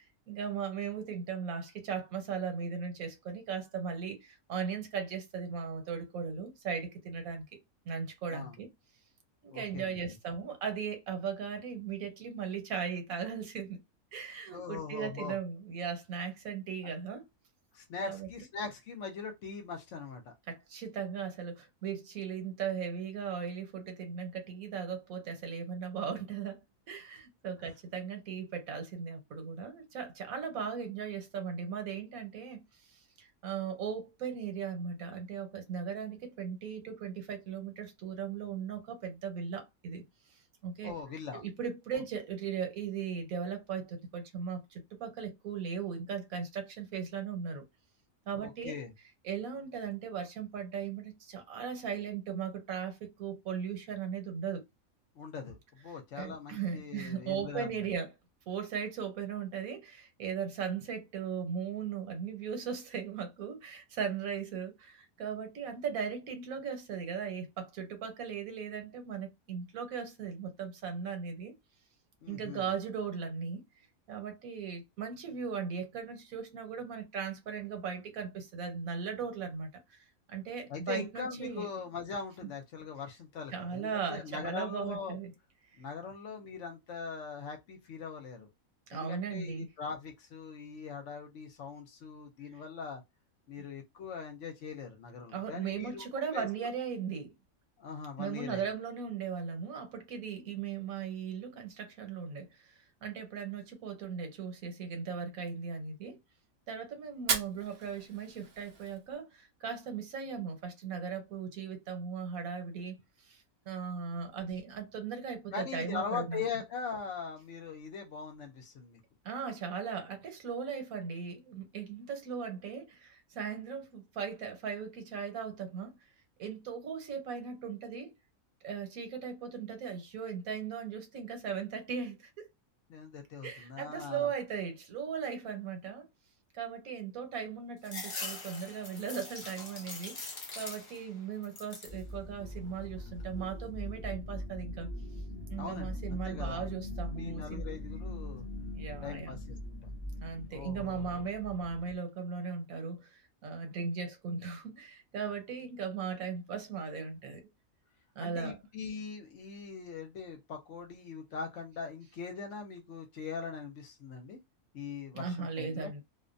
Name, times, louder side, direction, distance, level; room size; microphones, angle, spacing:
voice 1, 0.3-7.4 7.8-8.7 9.4-13.8 14.1-17.2 18.0-18.3 20.5-32.6 32.9-40.0 40.6-40.9 41.3-47.6 48.3-48.8 49.2-54.6 56.2-58.1 58.5-71.5 72.3-73.6 74.1-80.0 80.3-81.7 83.5-85.3 88.9-89.7 95.3-97.3 98.2-102.7 103.0-106.2 106.7-113.0 113.3-116.4 119.2-126.0 126.4-128.1 128.6-132.5 133.4-136.1 136.5-144.9 145.5-147.6 148.7-149.4 150.2-157.4 158.2-158.6 165.1-166.0, right 6 dB, 80° right, 1.2 m, -38 dB
voice 2, 9.5-10.2 14.5-15.4 17.7-20.3 27.6-27.7 40.8-41.4 41.9-42.0 48.4-48.9 55.2-57.9 72.2-72.7 80.7-85.2 85.8-88.5 88.9-93.0 93.5-96.1 96.3-96.7 97.8-98.7 115.5-119.0 132.9-134.3 145.6-146.7 147.1-148.5 149.0-149.6 150.5-151.2 158.2-164.4 164.7-165.9, left 5 dB, 65° left, 0.9 m, -41 dB
Fire, 107.1-109.1, right 5 dB, 60° right, 0.4 m, -37 dB
sound 1, 137.8-141.1 141.4-142.0 142.5-143.2, left 3 dB, 40° left, 0.9 m, -43 dB
sound 2, 141.9-152.0, left 1 dB, ahead, 0.6 m, -41 dB
2.4 x 2.1 x 2.5 m
omnidirectional pair, 1.5 m